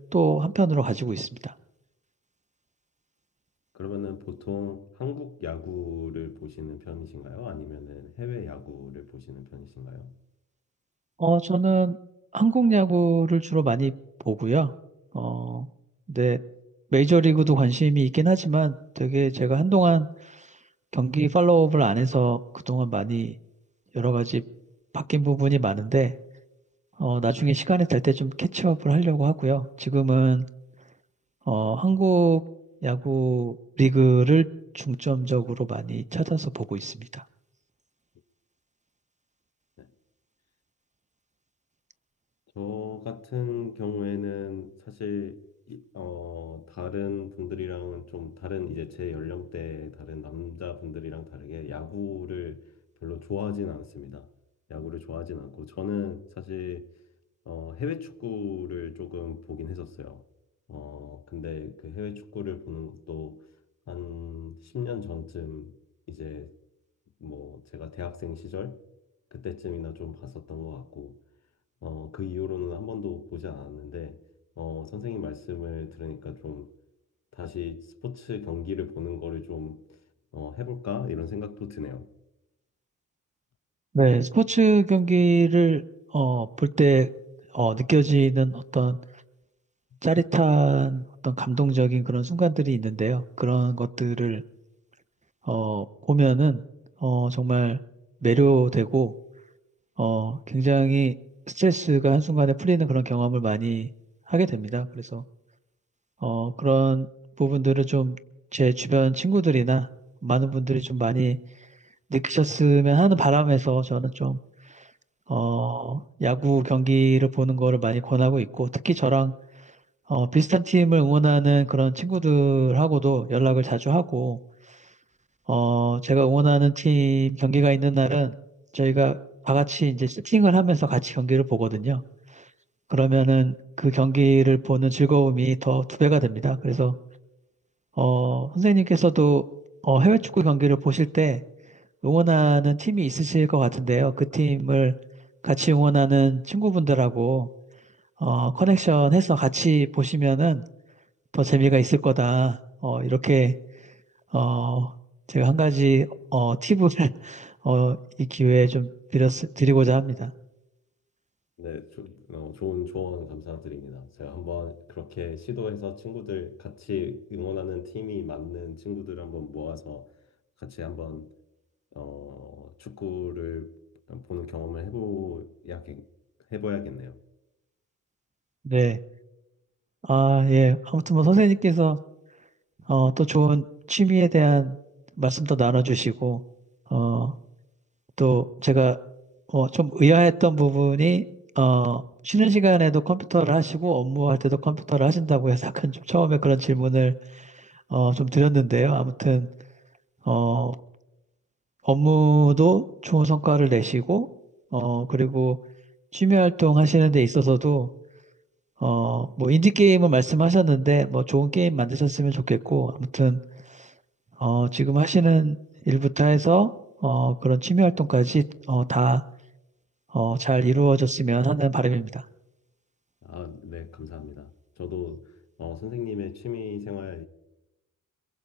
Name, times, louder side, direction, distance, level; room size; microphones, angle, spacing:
voice 1, 0.1-1.5 11.2-12.0 12.3-13.9 14.3-14.7 15.1-15.7 16.1-16.4 16.9-20.4 20.9-22.4 22.7-23.3 23.9-24.4 24.9-26.1 27.0-30.5 31.5-32.4 32.8-34.5 34.7-37.2 83.9-85.8 86.1-87.1 87.5-89.0 90.0-94.4 95.4-96.6 97.0-97.8 98.2-99.1 100.0-101.1 101.5-103.9 104.3-105.2 106.2-107.1 107.4-108.2 108.5-109.9 110.2-111.4 112.1-114.4 114.7-114.8 115.3-119.3 120.1-124.4 125.5-128.3 128.7-129.2 129.4-132.0 132.3-132.4 132.9-136.9 138.0-139.4 139.8-141.4 142.0-144.9 145.4-147.5 148.2-150.6 151.3-153.5 154.3-154.9 155.3-156.1 156.3-160.3 178.6-179.0 180.0-182.0 182.9-184.8 185.2-186.4 186.9-187.3 188.2-189.0 189.5-191.2 191.6-199.5 200.2-200.8 201.8-204.3 204.7-205.6 206.1-207.9 208.8-213.4 213.7-213.9 214.4-215.6 215.8-216.7 217.0-219.2 220.1-222.3, right 3 dB, 20° right, 0.5 m, -21 dB
voice 2, 3.7-10.1 39.8-39.9 42.6-45.4 45.7-52.6 53.0-54.3 54.7-56.9 57.5-60.2 60.7-63.4 63.9-65.7 66.1-66.5 67.2-68.8 69.3-71.2 71.8-74.2 74.6-76.7 77.3-79.8 80.3-82.1 161.6-170.1 170.6-171.3 171.9-173.7 174.1-176.0 176.5-177.2 223.2-224.5 224.8-225.3 225.6-227.3, left 8 dB, 50° left, 0.8 m, -35 dB
22.5 x 22.0 x 2.7 m
cardioid pair, 70°, 33 cm